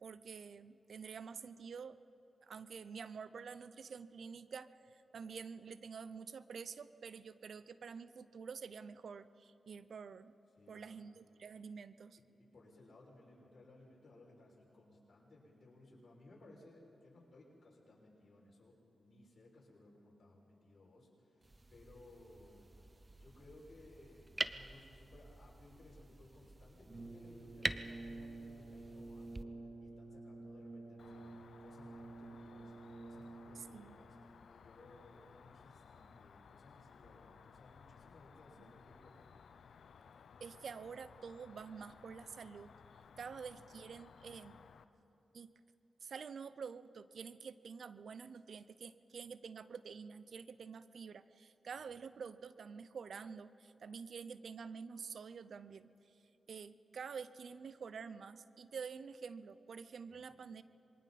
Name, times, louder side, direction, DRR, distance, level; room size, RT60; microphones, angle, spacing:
voice 1, 0.0-2.0 2.4-10.3 10.7-12.2 33.6-33.9 38.6-38.7 40.4-42.7 43.2-44.6 45.3-45.5 46.0-55.9 56.5-60.6, right 6 dB, 75° right, 15 dB, 0.6 m, -48 dB
voice 2, 10.6-11.0 12.2-22.7 23.1-29.5 29.8-31.2 31.6-32.7 33.0-34.2 34.4-39.3 43.2-43.5 51.9-52.0 60.1-60.3, left 2 dB, 60° left, -3 dB, 6.0 m, -61 dB
sound 1, 21.4-29.4, right 2 dB, 30° right, 0.7 m, -46 dB
Brass instrument, 26.9-34.0, right 2 dB, 45° right, 3.5 m, -50 dB
Cricket, 31.0-44.8, left 6 dB, 80° left, 0.7 m, -60 dB
27.0 x 23.0 x 4.2 m, 2.8 s
cardioid pair, 50°, 0 cm